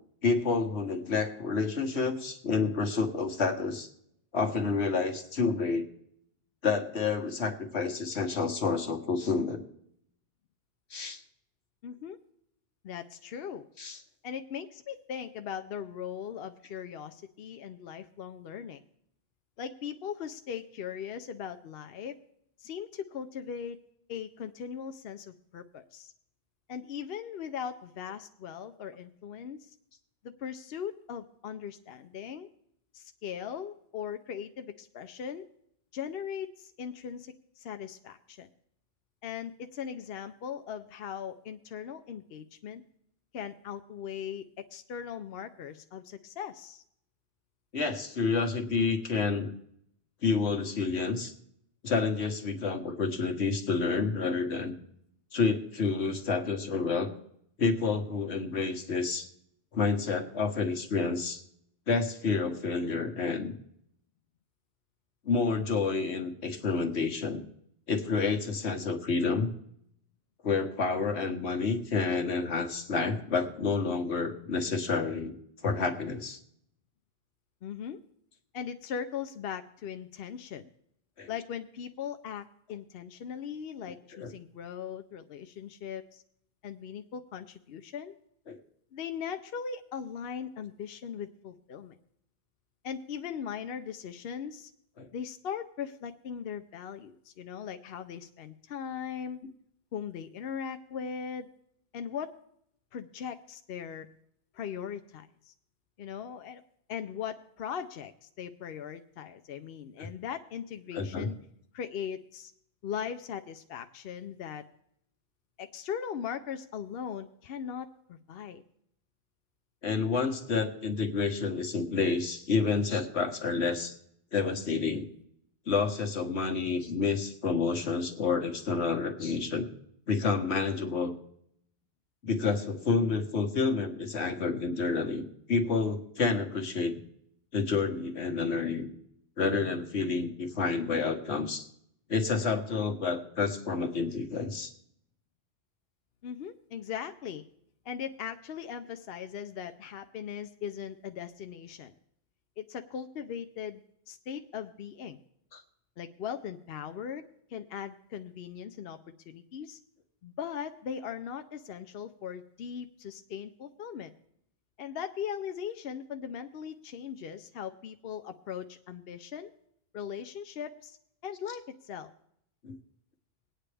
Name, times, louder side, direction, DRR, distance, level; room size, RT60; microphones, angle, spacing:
voice 1, 0.2-3.9 4.3-5.9 6.6-9.6 10.9-11.2 13.8-14.0 47.7-49.5 50.2-51.3 51.8-54.7 55.3-57.1 57.6-59.3 59.7-61.4 61.9-63.5 65.2-67.4 67.9-69.5 70.4-75.4 75.6-76.4 81.2-81.3 84.1-84.3 88.5-88.6 95.0-95.1 110.0-110.1 110.9-111.3 119.8-123.9 124.3-125.1 125.7-129.7 130.1-131.1 132.2-137.0 137.5-138.9 139.4-141.7 142.1-144.7 155.5-155.6 172.6-172.8, left 4 dB, 85° left, 3 dB, 1.5 m, -29 dB
voice 2, 11.8-12.2 12.8-13.7 14.2-18.8 19.6-22.2 22.6-23.8 24.1-26.1 26.7-29.8 30.2-32.5 32.9-35.4 35.9-38.5 39.2-42.8 43.3-46.8 77.6-78.0 78.5-80.7 81.3-86.2 86.6-88.1 88.9-92.0 92.8-94.7 95.1-99.4 99.9-101.5 101.9-102.3 102.9-104.1 104.5-105.5 106.0-106.6 106.9-111.4 111.7-112.5 112.8-114.6 115.6-118.6 146.2-147.4 147.9-151.9 152.6-155.2 156.0-159.0 159.3-159.8 160.2-164.1 164.8-169.5 169.9-171.0 171.2-172.1, left 8 dB, 70° left, 8 dB, 0.8 m, -39 dB
21.0 x 9.0 x 3.4 m, 0.72 s
omnidirectional pair, 1.1 m